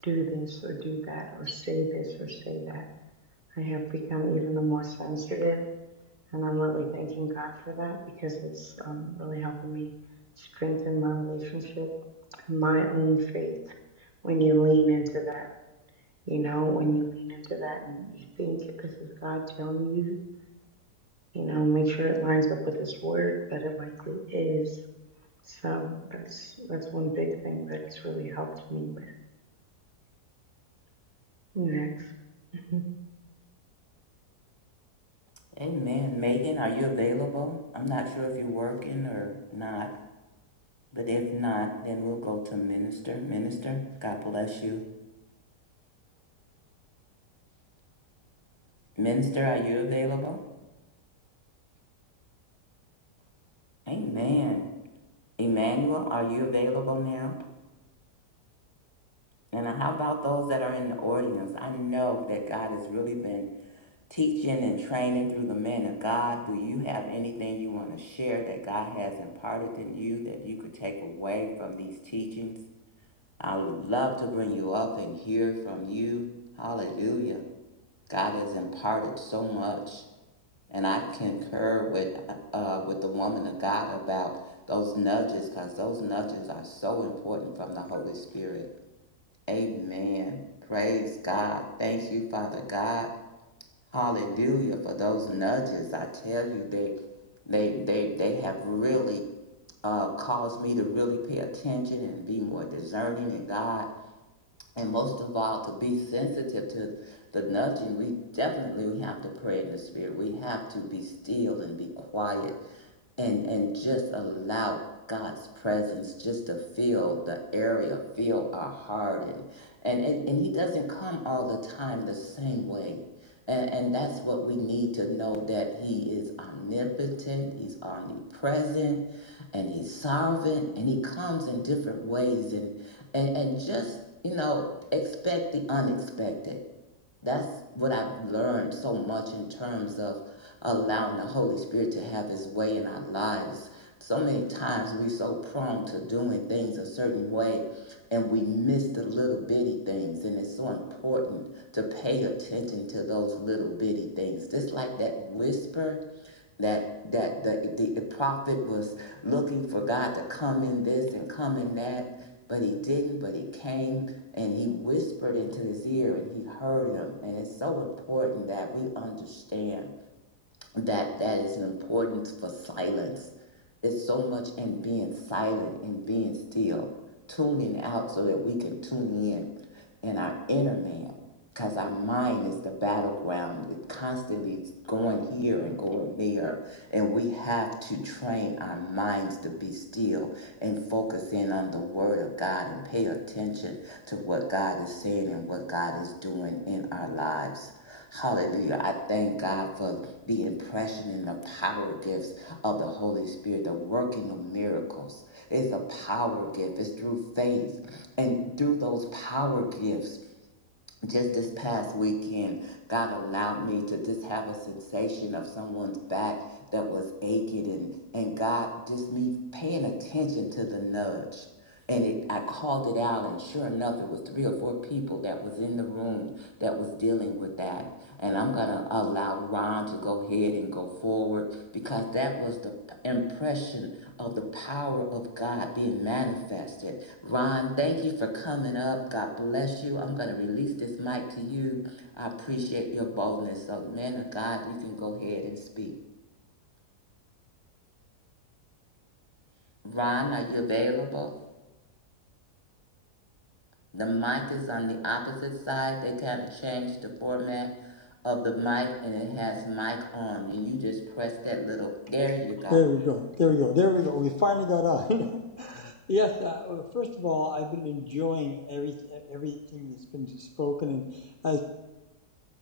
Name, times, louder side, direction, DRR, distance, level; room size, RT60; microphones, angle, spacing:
voice 1, 0.0-2.8 3.5-5.6 6.3-9.9 10.4-11.9 12.5-13.6 14.2-15.5 16.3-20.2 21.3-24.8 25.5-29.1 31.5-32.1 32.7-32.8, right 2 dB, 30° right, 4 dB, 1.3 m, -29 dB
voice 2, 35.6-39.9 40.9-44.8 49.0-50.4 53.9-54.7 55.4-57.4 59.5-63.5 64.1-72.6 73.4-76.3 76.6-77.4 78.1-80.0 80.7-84.3 84.7-88.7 89.5-90.4 90.7-93.1 93.9-96.9 97.5-99.3 99.8-103.9 104.8-112.9 113.2-114.8 115.1-134.0 134.2-136.6 137.2-137.5 137.7-156.0 156.2-169.9 170.7-173.3 173.8-176.9 177.3-179.5 179.7-181.2 181.5-210.2 211.0-216.4 216.7-246.0 249.8-251.3 253.9-262.8, left 1 dB, 20° left, 3 dB, 1.0 m, -30 dB
voice 3, 262.7-265.3 265.6-271.6, left 4 dB, 40° left, 5 dB, 0.8 m, -27 dB
15.0 x 11.0 x 5.3 m, 1.0 s
omnidirectional pair, 1.8 m